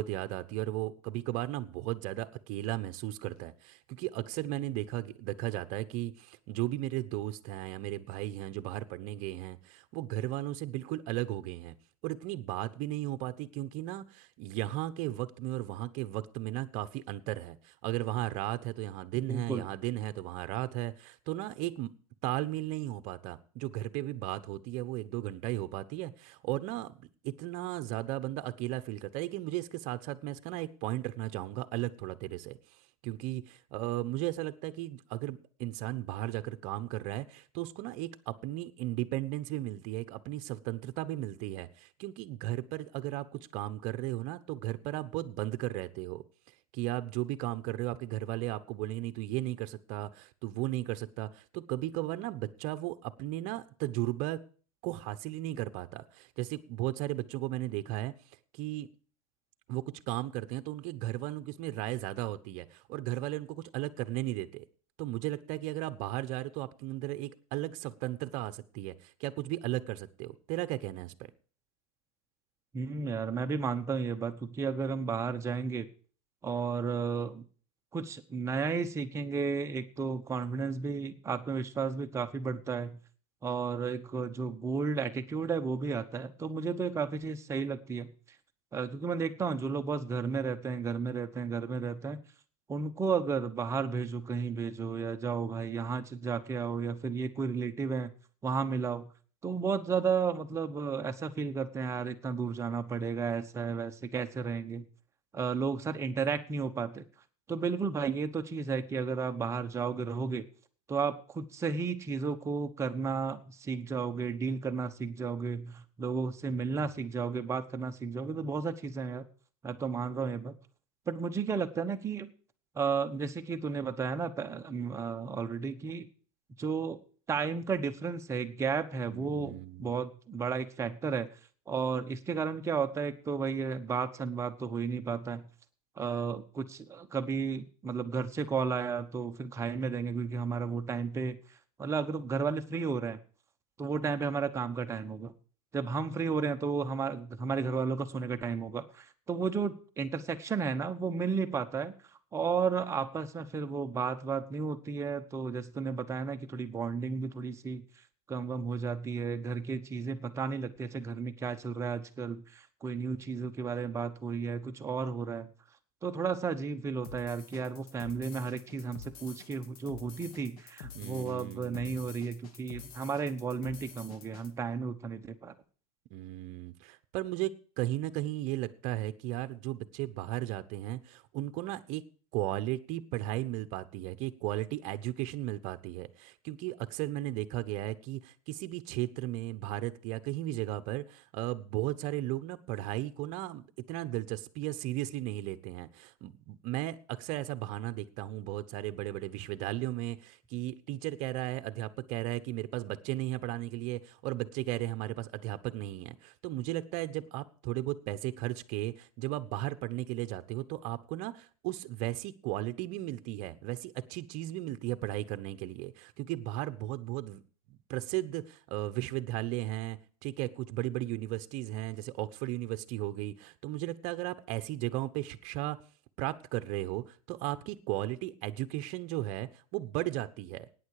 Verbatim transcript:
बहुत याद आती है और वो कभी कभार ना बहुत ज़्यादा अकेला महसूस करता है। क्योंकि अक्सर मैंने देखा देखा जाता है कि जो भी मेरे दोस्त हैं या मेरे भाई हैं जो बाहर पढ़ने गए हैं, वो घर वालों से बिल्कुल अलग हो गए हैं। और इतनी बात भी नहीं हो पाती क्योंकि ना यहाँ के वक्त में और वहाँ के वक्त में ना काफ़ी अंतर है। अगर वहाँ रात है तो यहाँ दिन है, बिल्कुल। यहाँ दिन है तो वहाँ रात है। तो ना एक तालमेल नहीं हो पाता। जो घर पे भी बात होती है वो एक दो घंटा ही हो पाती है। और ना इतना ज़्यादा बंदा अकेला फील करता है। लेकिन मुझे इसके साथ साथ मैं इसका ना एक पॉइंट रखना चाहूँगा अलग थोड़ा तेरे से। क्योंकि अ, मुझे ऐसा लगता है कि अगर इंसान बाहर जाकर काम कर रहा है तो उसको ना एक अपनी इंडिपेंडेंस भी मिलती है, एक अपनी स्वतंत्रता भी मिलती है। क्योंकि घर पर अगर आप कुछ काम कर रहे हो ना तो घर पर आप बहुत बंद कर रहते हो कि आप जो भी काम कर रहे हो आपके घर वाले आपको बोलेंगे नहीं तू ये नहीं कर सकता, तू वो नहीं कर सकता। तो कभी कभार ना बच्चा वो अपने ना तजुर्बा को हासिल ही नहीं कर पाता। जैसे बहुत सारे बच्चों को मैंने देखा है कि वो कुछ काम करते हैं तो उनके घर वालों की उसमें राय ज़्यादा होती है और घर वाले उनको कुछ अलग करने नहीं देते। तो मुझे लगता है कि अगर आप बाहर जा रहे हो तो आपके अंदर एक अलग स्वतंत्रता आ सकती है कि आप कुछ भी अलग कर सकते हो। तेरा क्या कहना है इस पर? हम्म यार, मैं भी मानता हूँ ये बात, क्योंकि अगर हम बाहर जाएंगे और अ, कुछ नया ही सीखेंगे, एक तो कॉन्फिडेंस भी, आत्मविश्वास भी काफी बढ़ता है, और एक जो बोल्ड एटीट्यूड है वो भी आता है। तो मुझे तो ये काफी चीज सही लगती है। अ, क्योंकि मैं देखता हूँ जो लोग बस घर में रहते हैं, घर में रहते हैं, घर में रहते हैं, उनको अगर बाहर भेजो, कहीं भेजो, या जाओ भाई यहाँ च- जाके आओ, या फिर ये कोई रिलेटिव है वहां मिलाओ, तो वो बहुत ज्यादा मतलब अ, ऐसा फील करते हैं, यार इतना दूर जाना पड़ेगा, ऐसा है वैसे कैसे रहेंगे, अ, लोग साथ इंटरेक्ट नहीं हो पाते। तो बिल्कुल भाई, ये तो चीज है कि अगर आप बाहर जाओगे, रहोगे, तो आप खुद से ही चीजों को करना सीख जाओगे, डील करना सीख जाओगे, लोगों से मिलना सीख जाओगे, बात करना सीख जाओगे। तो बहुत सारी चीजें हैं यार, मैं तो मान रहा हूँ ये बात। बट मुझे क्या लगता है ना कि अ, जैसे कि तूने बताया ना ऑलरेडी, कि जो टाइम का डिफरेंस है, गैप है, वो हम्म। बहुत बड़ा एक फैक्टर है। और इसके कारण क्या होता है, एक तो वही है, बात संवाद तो हो ही नहीं पाता है। अ, कुछ कभी मतलब घर से कॉल आया तो फिर खाई में देंगे, क्योंकि हमारा वो टाइम पे, मतलब अगर घर वाले फ्री हो रहे हैं तो वो टाइम पे हमारा काम का टाइम होगा। जब हम फ्री हो रहे हैं तो वो हमारे हमारे घर वालों का सोने का टाइम होगा। तो वो जो इंटरसेक्शन है ना, वो मिल नहीं पाता है, और आपस में फिर वो बात बात नहीं होती है। तो जैसे तूने बताया ना कि थोड़ी बॉन्डिंग भी थोड़ी सी कम कम हो जाती है, घर की चीजें पता नहीं लगती, अच्छा घर में क्या चल रहा है आजकल, कोई न्यू चीजों के बारे में बात हो रही है, कुछ और हो रहा है। तो थोड़ा सा अजीब फील होता है यार, कि यार वो फैमिली में हर एक चीज हमसे पूछ के जो होती थी, वो अब हम्म। नहीं हो रही है, क्योंकि हमारा इन्वॉल्वमेंट ही कम हो गया, हम टाइम ही उतना नहीं दे पा रहे। हम्म। पर मुझे कहीं ना कहीं ये लगता है कि यार जो बच्चे बाहर जाते हैं उनको ना एक क्वालिटी पढ़ाई मिल पाती है, कि एक क्वालिटी एजुकेशन मिल पाती है। क्योंकि अक्सर मैंने देखा गया है कि किसी भी क्षेत्र में भारत के या कहीं भी जगह पर अ, बहुत सारे लोग ना पढ़ाई को ना इतना दिलचस्पी या सीरियसली नहीं लेते हैं। म- मैं अक्सर ऐसा बहाना देखता हूँ बहुत सारे बड़े बड़े विश्वविद्यालयों में कि टीचर कह रहा है, अध्यापक कह रहा है कि मेरे पास बच्चे नहीं हैं पढ़ाने के लिए, और बच्चे कह रहे हैं हमारे पास अध्यापक नहीं है। तो मुझे लगता है जब आप थोड़े बहुत पैसे खर्च के जब आप बाहर पढ़ने के लिए जाते हो तो आपको ना उस वैसी क्वालिटी भी मिलती है, वैसी अच्छी चीज़ भी मिलती है पढ़ाई करने के लिए। क्योंकि बाहर बहुत बहुत प्रसिद्ध अ, विश्वविद्यालय हैं, ठीक है, कुछ बड़ी बड़ी यूनिवर्सिटीज़ हैं जैसे ऑक्सफोर्ड यूनिवर्सिटी हो गई। तो मुझे लगता है अगर आप ऐसी जगहों पे शिक्षा प्राप्त कर रहे हो तो आपकी क्वालिटी एजुकेशन जो है वो बढ़ जाती है।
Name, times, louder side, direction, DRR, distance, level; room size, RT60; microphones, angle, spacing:
voice 1, 0.0-11.7 12.0-21.9 22.2-32.6 33.0-46.2 46.7-54.4 54.8-58.1 58.5-58.9 59.7-64.6 65.0-71.1 116.5-116.9 129.1-129.8 170.9-172.1 176.1-177.5 177.8-182.0 182.3-217.4 217.7-225.8 226.2-230.7, right 16 dB, 40° right, 10 dB, 1.0 m, -35 dB
voice 2, 19.3-19.6 72.7-75.9 76.4-77.4 77.9-83.0 83.4-88.1 88.7-92.2 92.7-98.1 98.4-99.1 99.4-104.8 105.3-107.0 107.5-110.4 110.9-119.2 119.6-120.5 121.1-122.3 122.7-126.1 126.6-127.0 127.3-131.3 131.7-135.5 136.0-141.4 141.8-143.2 143.8-145.3 145.7-151.9 152.3-157.9 158.3-165.5 166.0-175.5, right 5 dB, 15° right, 7 dB, 1.0 m, -33 dB
sound 1, 167.0-174.5, left 6 dB, 70° left, 2.3 m, -48 dB
17.0 x 9.6 x 4.9 m, 0.41 s
supercardioid pair, 150°, 19 cm